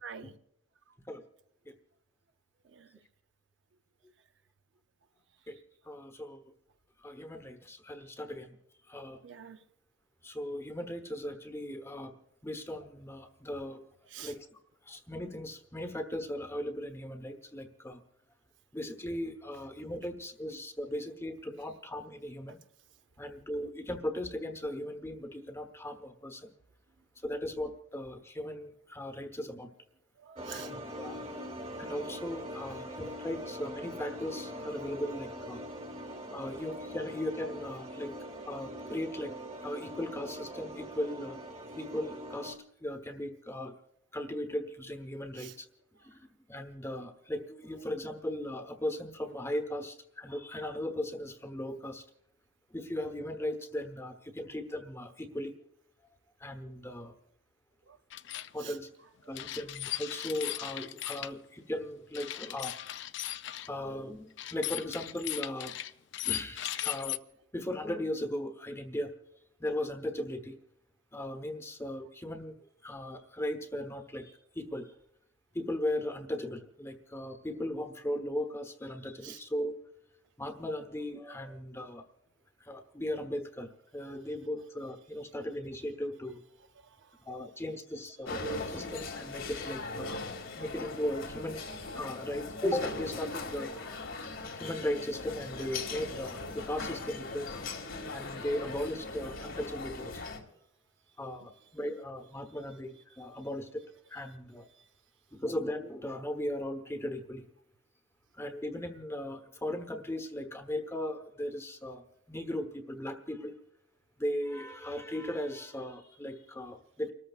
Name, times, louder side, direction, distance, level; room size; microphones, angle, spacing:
voice 1, 0.0-0.4 2.6-3.0 9.2-9.6 14.1-14.3 30.2-31.2 45.4-45.6 46.0-46.1 57.9-58.0 58.3-58.8 59.3-59.4 79.2-79.4 86.8-87.2 101.4-101.5, right 8 dB, 65° right, 0.7 m, -48 dB
voice 2, 5.8-6.5 7.0-8.5 8.9-9.2 10.2-12.2 12.4-13.9 14.2-14.5 14.9-18.0 18.7-22.6 23.2-26.5 27.2-29.7 30.5-31.2 31.8-35.6 36.3-38.2 38.5-39.4 39.6-41.4 41.8-43.7 44.1-45.7 46.0-52.0 52.7-55.5 56.4-57.1 58.5-58.9 59.3-62.7 63.7-65.8 66.2-67.2 67.5-69.1 69.6-70.6 71.1-72.5 72.8-74.9 75.5-79.7 80.4-82.0 82.6-86.4 87.2-90.2 90.6-91.6 91.9-93.7 94.5-97.5 98.1-100.2 101.2-103.8 104.1-104.7 105.3-107.5 108.4-113.5 114.2-117.1, left 1 dB, 15° left, 1.0 m, -37 dB
sound 1, 30.4-42.5, equal, 30° right, 1.4 m, -42 dB
sound 2, 58.1-58.5 59.3-61.3 62.1-63.7 64.4-67.2, left 14 dB, 65° left, 0.5 m, -37 dB
sound 3, 88.2-100.4, left 3 dB, 80° left, 1.9 m, -39 dB
30.0 x 13.5 x 2.4 m
head